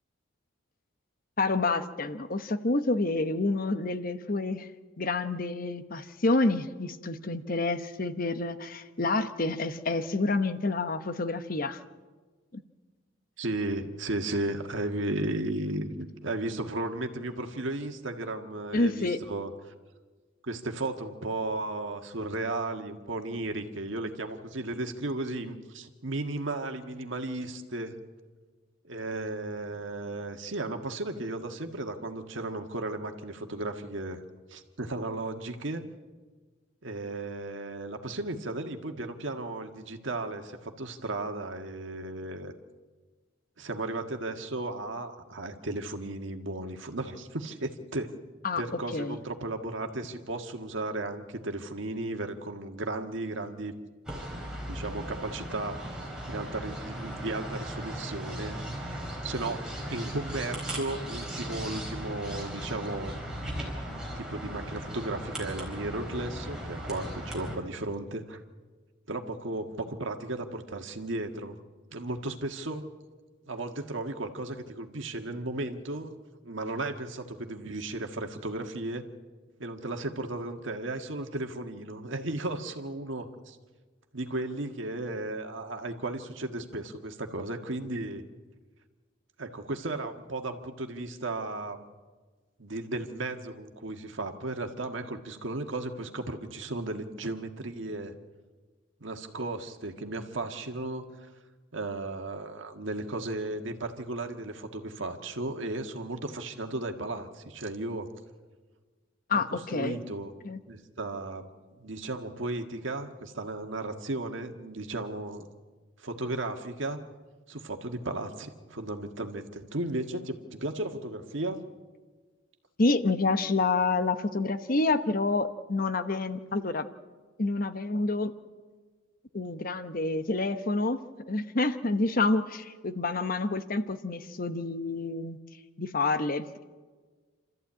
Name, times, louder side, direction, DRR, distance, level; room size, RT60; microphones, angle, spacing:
voice 1, 1.4-4.7 5.0-11.8 12.5-12.6 18.7-19.2 48.4-48.6 48.9-49.2 109.3-110.0 110.4-110.6 122.8-126.9 127.4-128.3 129.3-135.4 135.8-136.6, left 3 dB, 45° left, 10 dB, 0.9 m, -28 dB
voice 2, 13.4-19.7 20.4-28.0 28.8-34.2 34.5-35.8 36.8-42.5 43.6-48.1 48.6-53.7 54.5-56.0 56.3-59.6 59.9-63.2 64.2-68.4 69.1-71.6 71.9-72.8 73.5-76.1 76.4-79.1 79.6-83.6 84.1-88.2 89.4-91.9 92.6-98.1 99.0-101.3 101.7-108.1 109.3-110.3 110.7-111.5 111.8-115.5 116.0-117.0 117.5-121.6, right 2 dB, 65° right, 5 dB, 1.7 m, -35 dB
sound 1, 54.1-67.6, equal, 5° right, 4.0 m, -37 dB
27.5 x 14.0 x 8.8 m, 1.4 s
head